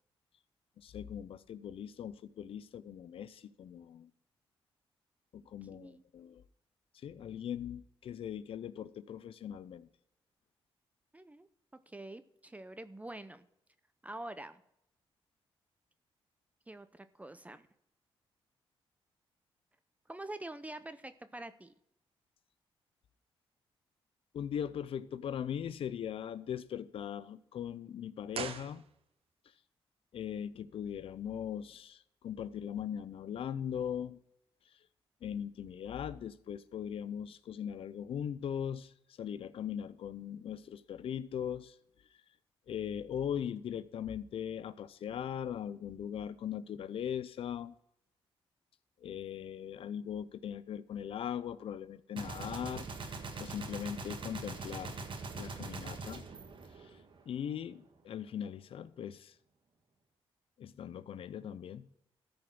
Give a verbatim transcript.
no sé, como basquetbolista o un futbolista como Messi, como, o como, Sí. sí, alguien que se dedique al deporte profesionalmente. Ujú, ok, chévere. Bueno, ahora, ¿qué otra cosa? ¿Cómo sería un día perfecto para ti? Un día perfecto para mí sería despertar con mi pareja, eh, que pudiéramos compartir la mañana hablando en intimidad, después podríamos cocinar algo juntos, salir a caminar con nuestros perritos, eh, o ir directamente a pasear a algún lugar con naturaleza, eh, algo que tenga que ver con el agua, probablemente nadar o simplemente contemplar la caminata y al finalizar pues estando con ella también.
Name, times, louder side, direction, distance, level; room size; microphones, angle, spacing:
voice 1, 0.8-4.1 5.3-6.4 7.0-9.9 24.3-28.8 30.1-34.2 35.2-38.9 39.2-41.7 42.7-47.7 49.0-52.9 53.4-55.0 55.3-56.2 57.3-59.3 60.6-61.9, left 9 dB, 70° left, 0.6 m, -40 dB
voice 2, 5.7-6.0 11.1-11.5 11.9-13.5 14.0-14.6 16.7-17.7 20.1-21.7, right 1 dB, 15° right, 0.6 m, -46 dB
sound 1, 28.3-29.4 29.7-29.8, right 8 dB, 75° right, 0.8 m, -42 dB
Gunshot gunfire, 52.2-57.4, right 3 dB, 55° right, 1.5 m, -43 dB
13.5 x 5.2 x 6.0 m
cardioid pair, 80°, 10 cm